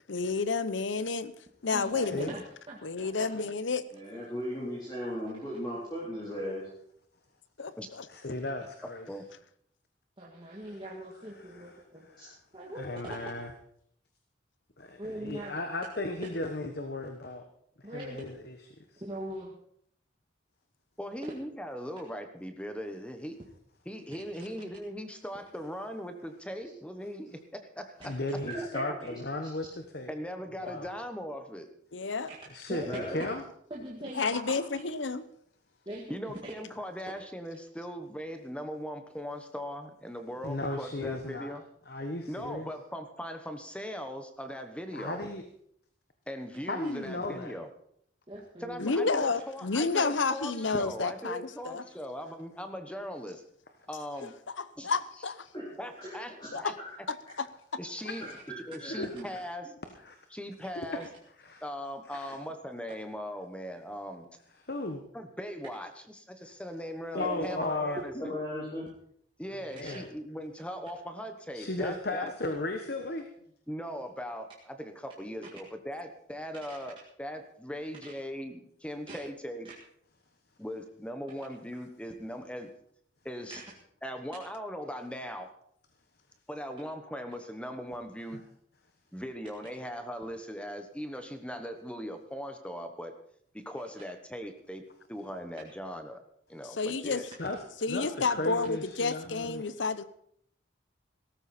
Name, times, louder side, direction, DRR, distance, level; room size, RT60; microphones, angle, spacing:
voice 1, 0.1-1.3 1.6-2.3 2.8-3.8 7.6-8.0 31.9-32.3 34.2-35.3 48.8-51.8 54.2-54.3 54.6-55.5 56.5-56.7 57.4-57.5 96.8-97.2 97.8-100.0, left 4 dB, 75° left, 15 dB, 0.8 m, -30 dB
voice 2, 1.7-2.2 2.7-3.1 10.2-12.1 12.5-13.0 15.0-15.5 17.8-18.2 19.0-19.6 32.7-32.9 33.7-34.2 35.9-36.4 48.3-48.8 67.1-67.6 69.9-70.0 79.1-79.2 79.6-79.7 83.5-83.6, right 1 dB, 25° right, -3 dB, 1.9 m, -41 dB
voice 3, 3.9-6.7 12.2-12.3 28.5-29.2 32.9-33.3 55.5-55.7 56.0-56.5 56.7-56.9 58.8-59.3 68.1-68.9, equal, 20° left, -7 dB, 3.9 m, -37 dB
voice 4, 8.1-9.1 12.1-12.3 12.7-13.5 14.8-17.4 17.9-18.6 18.9-19.0 28.0-30.1 30.6-30.9 32.5-33.4 40.4-41.5 41.9-42.7 44.9-45.4 46.7-47.5 58.9-59.1 60.0-60.2 61.4-61.6 62.1-62.4 64.7-65.0 67.1-68.0 69.8-70.1 71.5-73.3 97.4-97.6 97.9-99.6, left 2 dB, 55° left, 5 dB, 1.2 m, -35 dB
voice 5, 21.0-23.4 23.8-28.2 30.1-31.7 36.1-41.6 42.3-45.2 46.3-47.7 48.6-53.4 53.9-54.3 54.8-55.0 55.8-56.7 57.8-58.3 58.7-59.7 60.3-61.1 61.6-64.3 65.1-68.3 69.4-72.3 73.7-79.7 80.6-82.7 83.2-83.6 84.0-85.5 86.5-88.4 89.1-93.2 93.5-94.8 95.1-96.2 96.5-97.2, equal, 5° left, 7 dB, 1.1 m, -39 dB
17.0 x 13.5 x 4.3 m, 0.67 s
head